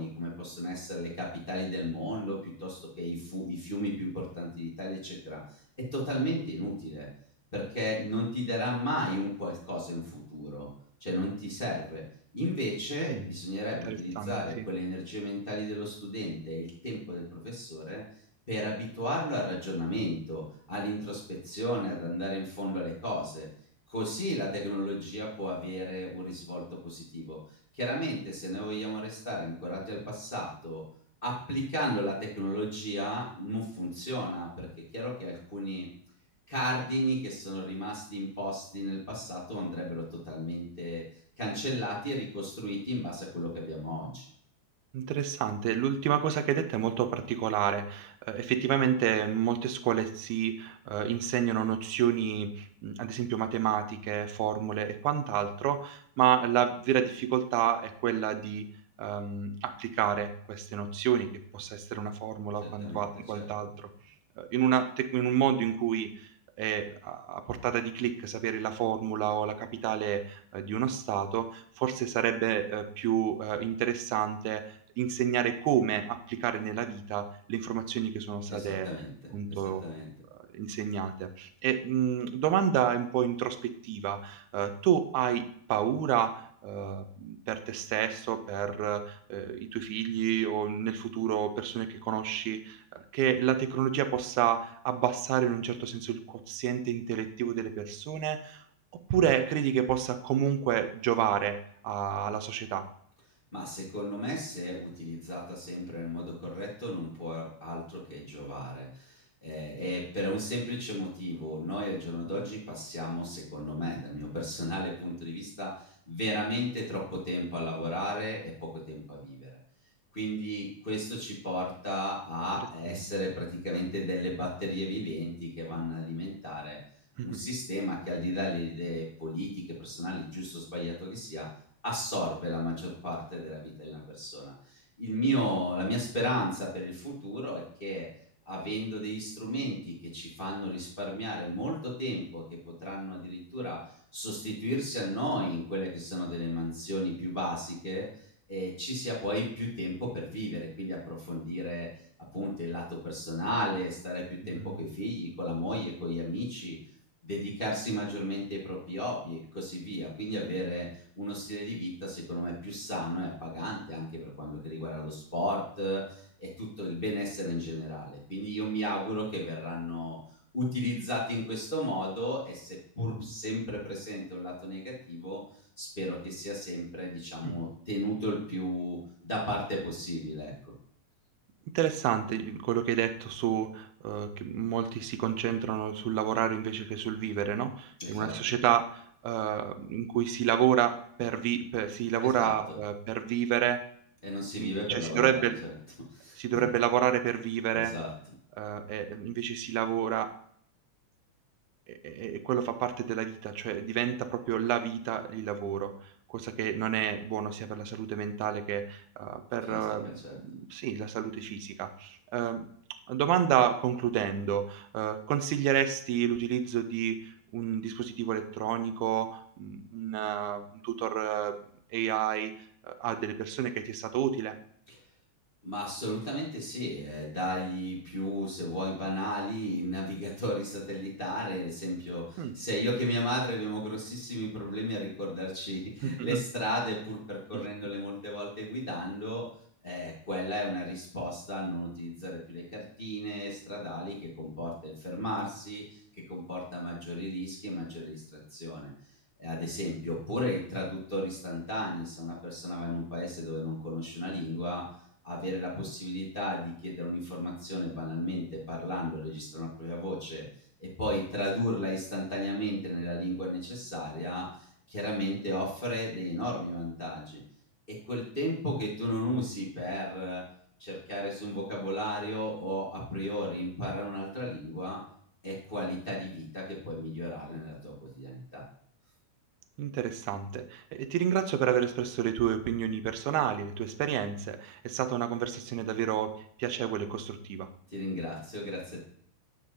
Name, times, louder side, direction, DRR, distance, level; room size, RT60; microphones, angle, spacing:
voice 1, 0.0-5.6 5.9-7.1 7.5-10.7 11.0-12.0 12.3-18.0 18.5-20.4 20.7-23.5 23.9-30.8 31.2-34.7 34.9-35.9 36.5-41.0 41.4-44.2 62.6-63.0 63.3-63.4 78.5-79.1 79.5-80.1 103.5-118.5 118.9-119.5 120.1-126.8 127.2-131.5 131.8-138.1 138.4-143.8 144.1-151.9 152.3-156.8 157.2-170.2 170.5-175.4 175.8-179.0 179.2-180.7 188.0-188.3 192.2-192.5 194.2-195.7 196.1-196.6 197.7-198.1 209.7-209.8 210.2-210.4 224.9-225.0 225.6-239.5 239.8-246.0 246.3-248.9 249.4-254.8 255.2-260.4 260.8-267.4 267.9-270.4 270.8-275.0 275.4-278.6 287.9-289.0, equal, 30° left, -4 dB, 1.1 m, -34 dB
voice 2, 13.9-14.7 44.9-58.7 59.0-63.9 64.4-66.3 66.6-78.9 79.3-79.8 80.3-98.6 99.1-102.9 112.3-112.4 122.9-123.0 127.2-127.4 154.4-154.8 177.4-177.6 181.8-193.9 194.6-195.6 196.4-197.9 198.6-200.3 202.0-205.9 206.3-212.7 213.1-221.6 221.9-222.5 222.9-224.6 232.4-232.5 236.0-236.4 279.8-287.7, right 10 dB, 85° right, 9 dB, 2.0 m, -30 dB
9.3 x 6.0 x 2.7 m, 0.62 s
omnidirectional pair, 3.4 m